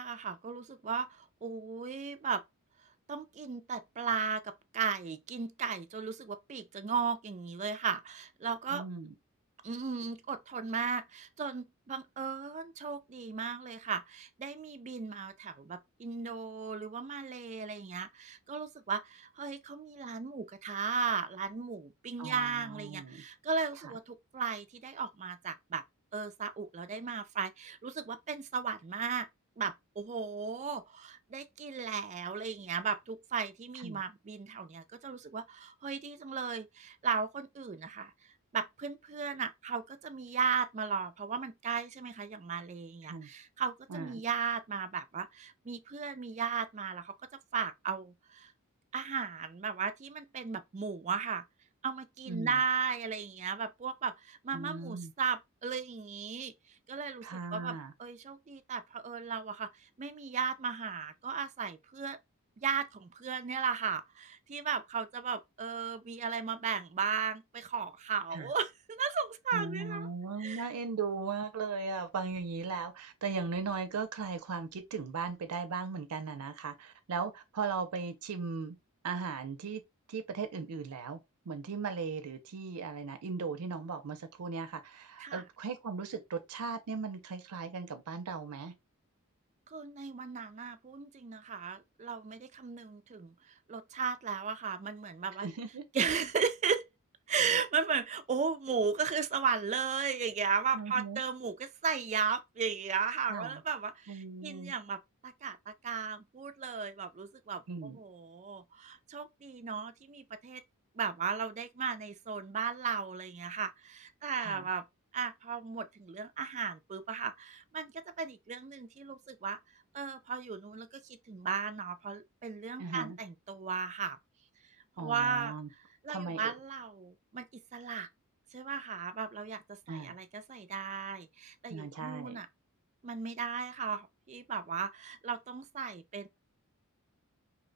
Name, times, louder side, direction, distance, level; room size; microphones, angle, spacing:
voice 1, 0.0-2.4 3.1-8.8 9.6-25.8 26.1-29.3 29.6-38.1 38.5-47.1 47.5-48.5 48.9-51.4 51.8-56.5 56.9-57.3 57.5-59.7 60.0-62.2 62.6-70.1 70.4-70.7 85.2-85.4 89.7-93.3 93.7-95.5 95.9-96.8 97.3-107.6 107.9-110.6 111.0-114.8 115.1-119.6 119.9-124.2 125.0-125.5 126.0-127.5 127.7-128.1 128.5-132.5 133.0-136.3, right 6 dB, 30° right, 0.3 m, -35 dB
voice 2, 8.7-9.1 22.2-23.2 23.8-23.9 33.8-34.0 43.1-43.3 43.9-44.2 52.3-52.5 54.5-55.1 57.2-57.9 68.3-68.5 69.5-78.8 79.0-79.8 80.1-81.2 81.5-88.7 95.4-95.8 100.7-101.2 103.3-103.6 104.1-104.7 107.7-108.0 114.4-114.7 122.8-123.2 125.0-125.7 126.1-126.4 129.9-130.2 131.7-132.4, right 5 dB, 90° right, 0.5 m, -38 dB
2.8 x 2.1 x 3.9 m
head